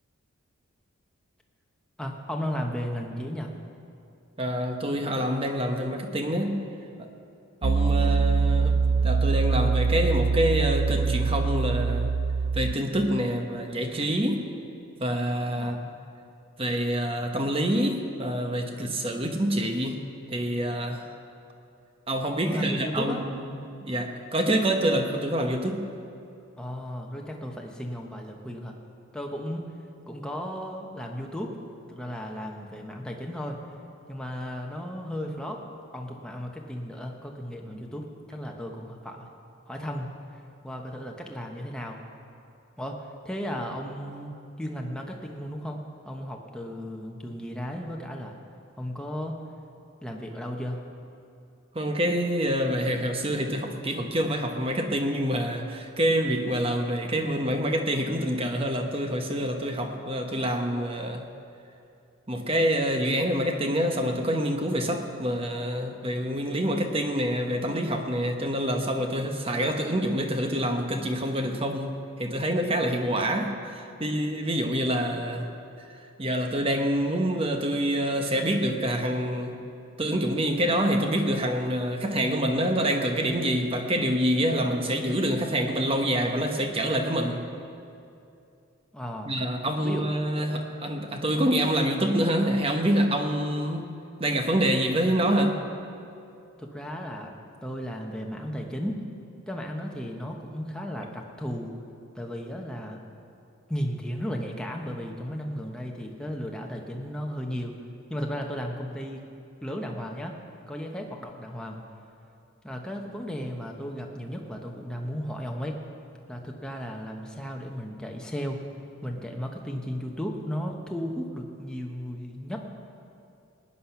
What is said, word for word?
À, ông đang làm về ngành gì nhỉ? À, tôi Hạ Lâm đang làm về marketing á. Ông ờ, là tôi đang làm về cái một cái ờ, kênh truyền thông là về tin tức nè và giải trí và về ờ, tâm lý, ờ, về lịch sử chính trị. Thì ờ, ông không biết. Ông làm trên YouTube á? Ông dạ có chứ, có tôi là tôi có làm YouTube. Ờ, thế chắc tôi phải xin ông vài lời khuyên thật. Tôi cũng cũng có làm YouTube, thực ra là làm về mảng tài chính thôi, nhưng mà nó hơi flop. Ông thuộc mảng marketing nữa, có kinh nghiệm làm YouTube, chắc là tôi cũng phải hỏi thăm qua coi thử là cách làm như thế nào. Ủa, thế à, ông chuyên ngành marketing luôn đúng không? Ông học từ trường gì đấy, với cả là ông có làm việc ở đâu chưa? Còn cái ờ, về hồi, hồi xưa thì tôi học kỹ thuật chứ không phải học marketing, nhưng mà cái việc mà làm về cái bên mảng marketing thì cũng tình cờ hơn. Là tôi hồi xưa là tôi học ờ, tôi làm ờ, một cái ờ, dự án về marketing á, xong rồi tôi có nghiên cứu về sách mà về nguyên lý marketing nè, về tâm lý học nè, cho nên là xong rồi tôi xài cái đó tôi ứng dụng để tôi thử tôi làm một kênh truyền thông coi được không. Thì tôi thấy nó khá là hiệu quả. Ví, ví dụ như là giờ là tôi đang muốn ờ, tôi ờ, sẽ biết được là hàng tôi ứng dụng cái cái đó thì tôi biết được hàng ờ, khách hàng của mình á, nó đang cần cái điểm gì và cái điều gì á, là mình sẽ giữ được khách hàng của mình lâu dài và nó sẽ trở lại với mình. Ờ, Là ví ông dụ ờ, anh, à, tôi có nghe ông làm YouTube nữa hả? Hay ông biết là ông đang gặp vấn đề gì với nó hả? thực ra là tôi làm về mảng tài chính, cái mảng đó thì nó cũng khá là đặc thù, tại vì á là nhìn thì rất là nhạy cảm, bởi vì trong mấy năm gần đây thì cái lừa đảo tài chính nó hơi nhiều. Nhưng mà thực ra là tôi làm công ty lớn đàng hoàng nhá, có giấy phép hoạt động đàng hoàng. À, cái vấn đề mà tôi gặp nhiều nhất và tôi cũng đang muốn hỏi ông ấy là thực ra là làm sao để mình chạy sale, mình chạy marketing trên YouTube nó thu hút được nhiều người nhất.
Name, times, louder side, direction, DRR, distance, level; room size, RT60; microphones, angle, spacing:
voice 1, 2.0-3.5 15.6-15.8 22.4-23.2 26.6-28.8 29.1-29.7 30.1-31.5 31.9-33.6 34.1-35.6 35.9-39.3 39.7-42.0 42.8-48.3 48.8-49.4 50.0-50.8 88.9-89.3 89.8-90.2 96.6-97.3 97.6-99.0 99.5-101.7 102.1-103.0 103.7-107.7 108.1-109.3 109.6-110.3 110.7-111.8 112.6-115.8 116.3-118.6 119.0-122.6, equal, 5° left, 0 dB, 1.0 m, -35 dB
voice 2, 4.4-6.6 7.6-8.8 9.0-12.1 12.5-14.4 15.0-15.9 16.6-21.0 22.1-23.5 23.8-25.8 51.7-61.2 62.3-75.5 76.2-79.6 80.0-87.4 89.2-95.6, equal, 25° right, 4 dB, 1.0 m, -26 dB
Piano, 7.6-12.7, right 5 dB, 50° right, 0.4 m, -24 dB
19.0 x 9.8 x 5.8 m, 2.6 s
head